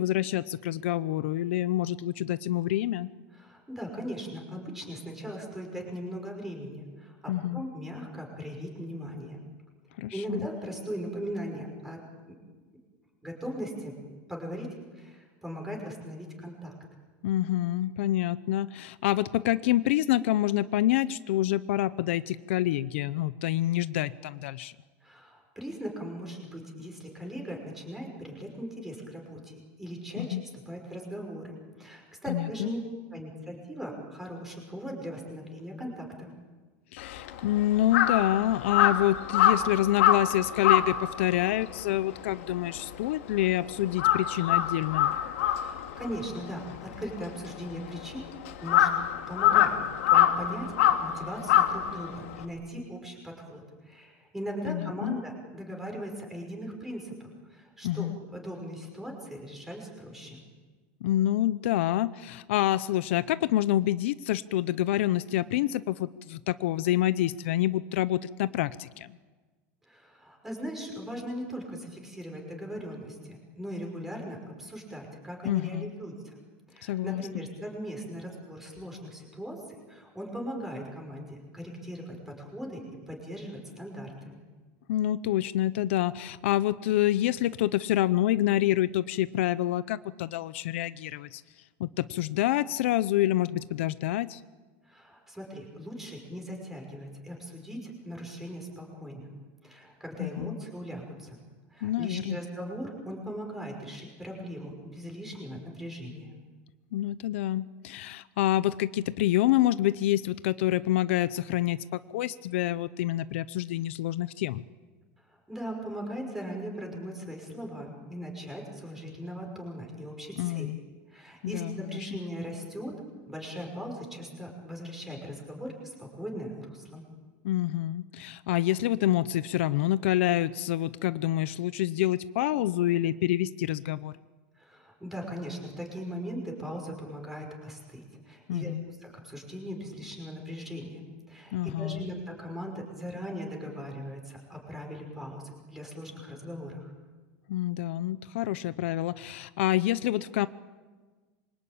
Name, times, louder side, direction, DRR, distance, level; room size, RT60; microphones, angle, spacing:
voice 1, 0.0-3.1 7.3-7.6 10.0-10.5 17.2-24.7 30.2-30.4 32.3-32.7 36.9-45.1 54.7-55.2 57.8-58.2 61.0-69.1 75.4-75.9 76.8-77.2 84.9-91.4 91.8-94.4 100.2-100.6 101.8-102.4 106.9-114.6 120.4-120.8 121.4-122.1 127.4-134.1 138.5-138.8 141.5-142.1 147.5-150.5, left 14 dB, 75° left, 15 dB, 0.8 m, -27 dB
voice 2, 3.3-7.2 7.5-9.4 10.1-12.4 13.2-13.9 14.3-14.7 14.9-16.8 25.0-30.4 30.7-32.8 33.1-36.3 45.5-48.2 48.6-48.9 49.3-49.8 50.1-50.6 51.0-60.4 69.9-76.4 76.7-84.4 94.8-99.3 99.6-101.4 101.7-106.4 115.2-120.7 121.1-122.9 123.3-127.1 134.6-138.9 139.2-146.9, equal, 5° right, 1 dB, 5.7 m, -39 dB
Crow, 37.0-43.5 43.8-52.4, left 11 dB, 90° left, 3.0 m, -25 dB
26.5 x 24.5 x 8.9 m, 1.4 s
supercardioid pair, 180°, 7 cm